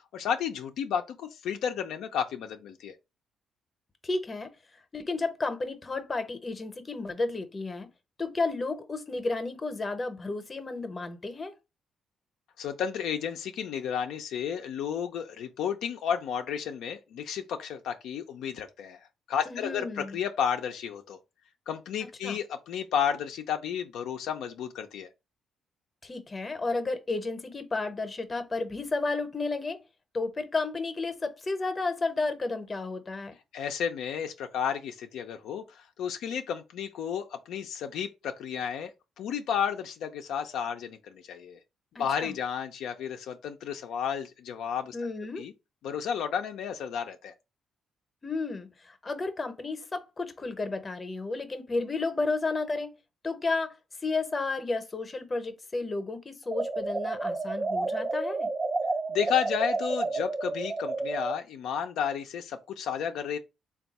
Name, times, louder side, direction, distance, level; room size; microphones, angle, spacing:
voice 1, 0.1-2.9 12.6-19.8 20.1-21.2 21.7-25.1 33.5-38.9 39.2-41.6 42.0-45.0 45.4-45.5 45.8-47.3 59.1-63.4, left 8 dB, 80° left, 0.4 m, -32 dB
voice 2, 4.0-4.5 4.9-7.9 8.2-11.5 19.5-20.2 22.2-22.4 26.0-29.8 30.1-33.3 41.9-42.3 44.9-45.5 48.2-52.9 53.2-53.8 54.0-58.5, left 3 dB, 30° left, 0.7 m, -32 dB
sound 1, 56.5-61.4, right 3 dB, 20° right, 0.4 m, -30 dB
3.5 x 2.3 x 4.0 m
cardioid pair, 90°, 0 cm